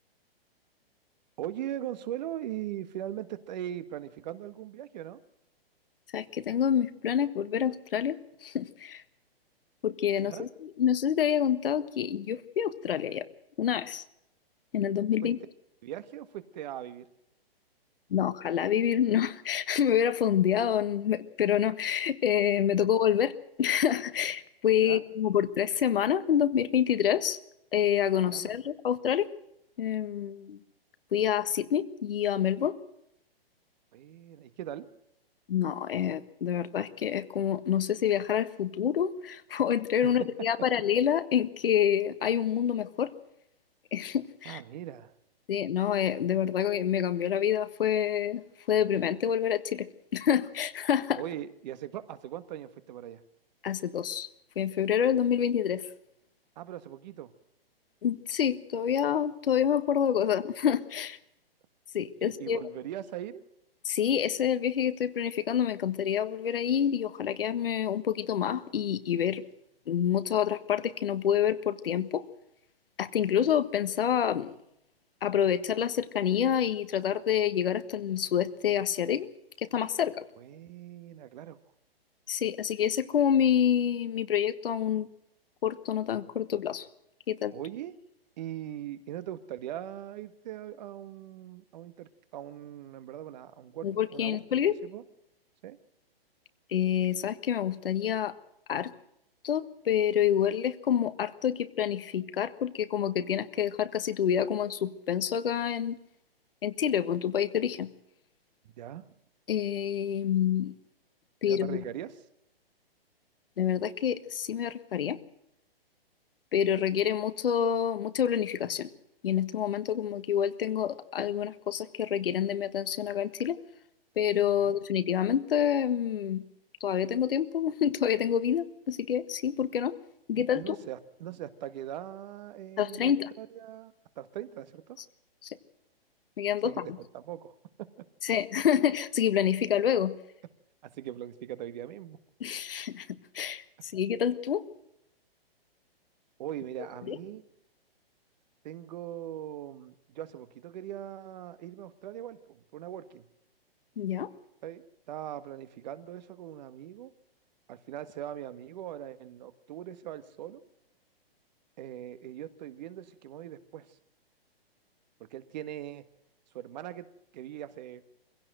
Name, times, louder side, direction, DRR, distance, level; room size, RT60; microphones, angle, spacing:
voice 1, 1.4-5.2 10.2-10.5 15.2-15.3 15.8-17.0 24.8-25.0 28.3-28.5 33.9-34.9 40.0-40.1 44.4-45.1 51.2-53.2 56.5-57.3 62.2-63.4 80.4-81.6 87.5-87.9 88.4-95.0 95.6-95.8 108.8-109.0 111.5-112.1 124.6-124.7 130.3-133.1 133.4-135.0 136.6-137.5 137.8-138.1 140.9-142.2 146.4-147.4 148.6-153.2 154.6-157.1 157.7-160.6 161.8-164.0 165.3-166.1 166.5-167.1 167.3-168.0, right 12 dB, 45° right, 12 dB, 1.6 m, -40 dB
voice 2, 6.1-9.0 9.8-13.3 13.6-14.0 14.7-15.4 18.1-23.3 23.6-27.4 27.7-29.3 29.8-30.6 31.1-32.8 35.5-43.1 43.9-44.6 45.5-51.2 53.6-54.3 54.5-55.9 58.0-61.2 61.9-62.6 63.8-69.4 69.9-72.2 73.0-74.5 75.2-79.3 79.6-80.2 82.3-85.1 85.6-86.9 87.3-87.5 93.8-94.7 96.7-98.3 98.7-98.9 99.4-106.0 106.6-107.9 109.5-110.7 111.4-111.8 113.6-115.2 116.5-118.9 119.2-123.6 124.2-126.4 126.8-130.0 130.3-130.8 132.8-133.3 135.4-135.6 136.4-136.8 138.2-140.2 142.4-144.6 147.1-147.2 154.0-154.3, left 9 dB, 65° left, 12 dB, 1.4 m, -27 dB
23.0 x 16.5 x 7.8 m, 0.80 s
hypercardioid pair, 130°, 30 cm